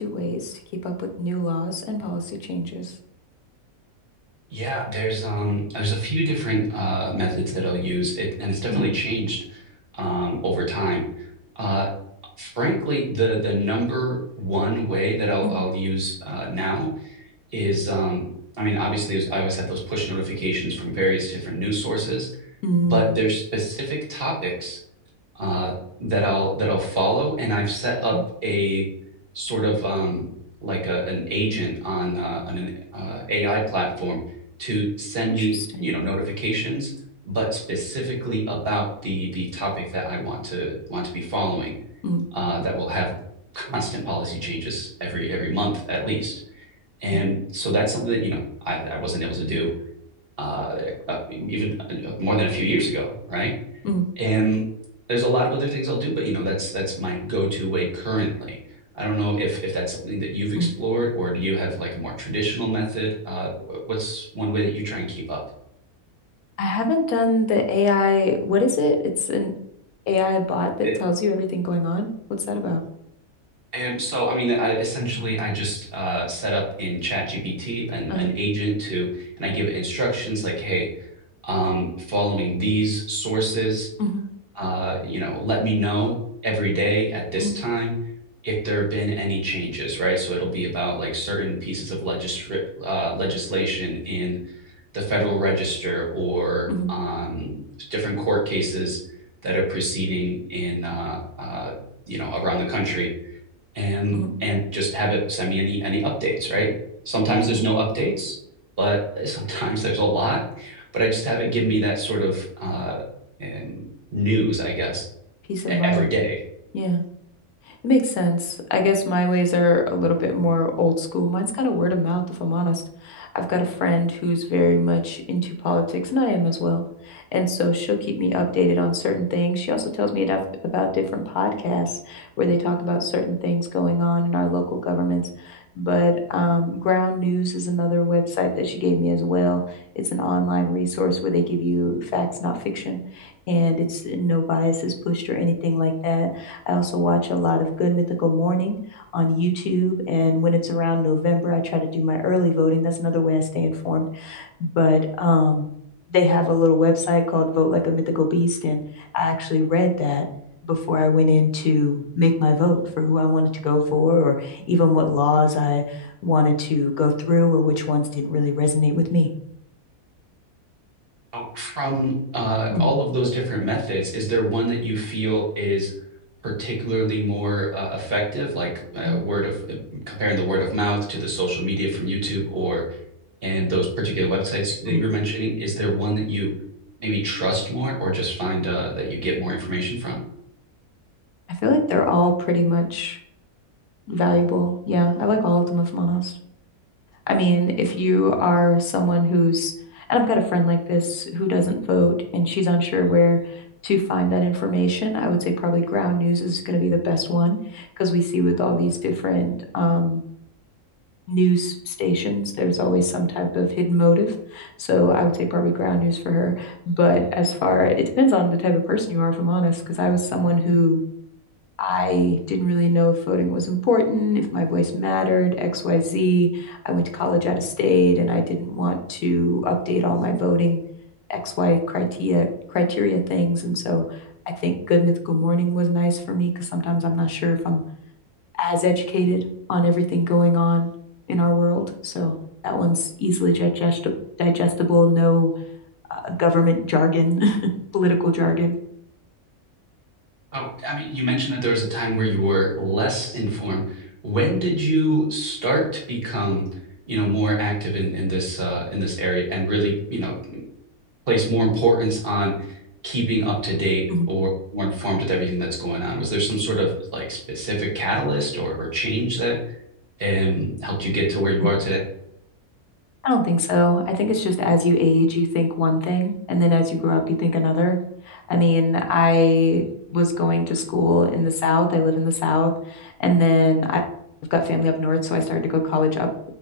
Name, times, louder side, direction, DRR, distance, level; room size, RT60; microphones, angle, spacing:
voice 1, 0.0-2.9 8.7-8.9 15.4-15.6 22.6-23.2 28.1-28.2 35.4-35.9 42.0-42.2 47.1-47.2 53.8-54.1 60.6-60.7 66.6-69.5 70.1-70.7 71.0-72.1 72.5-72.8 78.1-78.3 84.0-84.3 87.4-87.5 96.7-96.9 104.1-104.3 115.5-116.1 116.7-117.0 117.7-130.4 130.7-155.7 156.1-160.2 160.6-169.3 172.7-172.9 179.0-179.2 184.9-185.0 191.6-193.2 194.1-196.3 197.3-210.2 211.3-221.0 221.8-230.8 231.3-234.3 234.6-237.8 238.5-239.4 239.7-240.9 241.3-242.3 242.6-244.1 244.4-245.5 246.1-247.6 247.9-248.7 264.1-264.3 271.6-271.7 273.2-278.0 278.3-284.0 284.5-286.3, left 2 dB, 80° left, 5 dB, 1.1 m, -21 dB
voice 2, 4.5-9.6 10.0-11.1 11.6-11.9 12.4-17.2 17.5-18.3 18.6-22.3 22.8-24.8 25.3-28.8 29.3-30.3 30.6-34.2 34.6-36.9 37.2-41.7 42.3-43.1 43.5-46.7 47.0-49.7 50.4-53.5 54.2-54.7 55.1-58.6 58.9-65.4 70.8-71.0 73.7-80.9 81.4-83.9 84.6-86.2 86.4-87.9 88.4-94.4 94.9-99.0 99.4-101.7 102.1-103.1 103.7-106.7 107.0-108.4 108.8-113.0 113.4-113.8 114.1-115.1 115.7-116.4 171.3-175.9 176.4-182.8 183.4-186.5 187.0-190.2 250.5-256.6 257.1-260.6 261.3-269.6 270.2-272.0, right 1 dB, 45° right, -1 dB, 1.0 m, -25 dB
5.9 x 2.4 x 2.6 m, 0.73 s
omnidirectional pair, 1.6 m